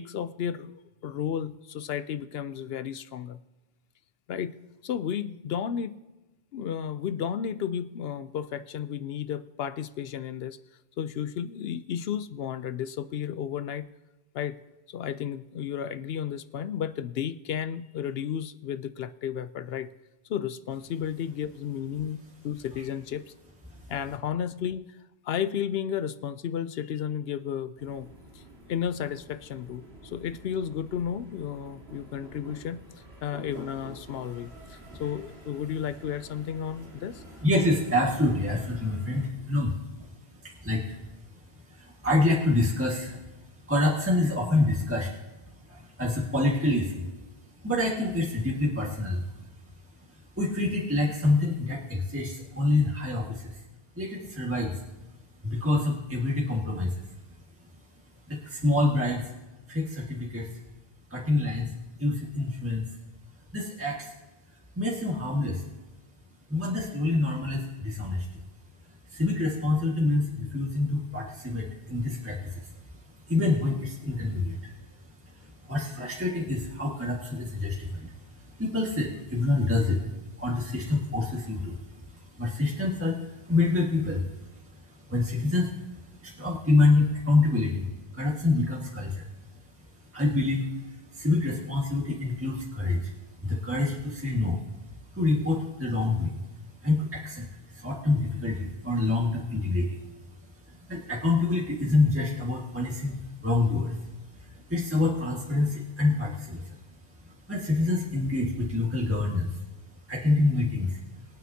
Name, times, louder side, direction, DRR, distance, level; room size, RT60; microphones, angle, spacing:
voice 1, 0.0-3.4 4.3-4.5 4.8-6.0 6.5-10.6 11.0-13.9 14.3-14.6 14.9-19.9 20.3-23.3 23.9-25.0 25.2-28.4 28.7-37.2, left 8 dB, 75° left, 13 dB, 0.8 m, -33 dB
sound 1, 27.8-39.3, right 1 dB, 80° right, 2.2 m, -49 dB
voice 2, 37.4-39.7 40.4-41.0 41.7-43.2 43.6-45.2 45.7-47.1 47.6-49.2 50.4-53.6 53.9-54.8 55.4-57.0 58.3-59.3 59.7-60.5 61.1-61.7 62.0-62.9 63.5-64.1 64.7-65.6 66.5-68.3 69.1-72.7 73.3-74.7 75.2-84.6 84.9-85.8 86.2-87.9 88.1-89.3 90.1-93.1 93.4-94.6 94.9-96.5 96.8-100.0 100.7-106.8 107.2-109.6 110.1-111.0, left 2 dB, 15° right, -4 dB, 1.6 m, -27 dB
21.5 x 9.2 x 2.8 m, 1.1 s
omnidirectional pair, 1.0 m